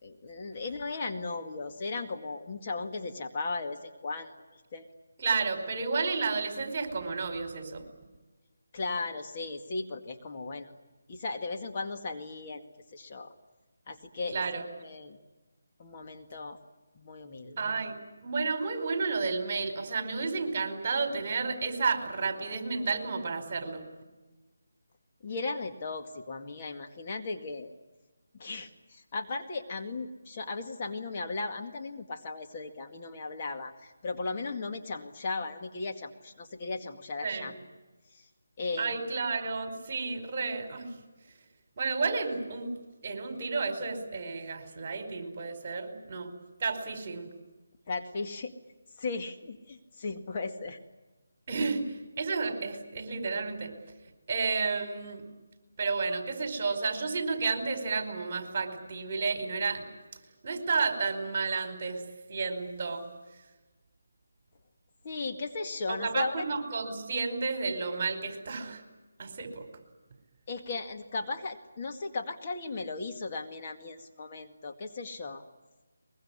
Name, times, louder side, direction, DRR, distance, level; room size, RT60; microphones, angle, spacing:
voice 1, 0.0-4.3 4.7-4.9 8.7-10.7 11.1-13.3 13.9-14.4 14.8-15.2 15.8-16.6 17.0-17.6 25.2-27.7 28.4-37.5 38.1-38.2 38.6-39.0 47.9-48.5 49.0-50.8 65.0-66.4 70.5-75.4, left 3 dB, 35° left, 3 dB, 2.0 m, -36 dB
voice 2, 5.2-7.8 14.3-14.7 17.6-23.8 37.2-37.5 38.8-40.9 41.8-42.7 43.0-46.3 46.6-47.3 51.5-53.7 54.3-55.2 55.8-59.8 60.4-63.1 65.9-68.8 69.2-69.7, right 4 dB, 35° right, 7 dB, 4.9 m, -31 dB
23.0 x 22.5 x 9.8 m, 1.2 s
figure-of-eight pair, 160°, 0 cm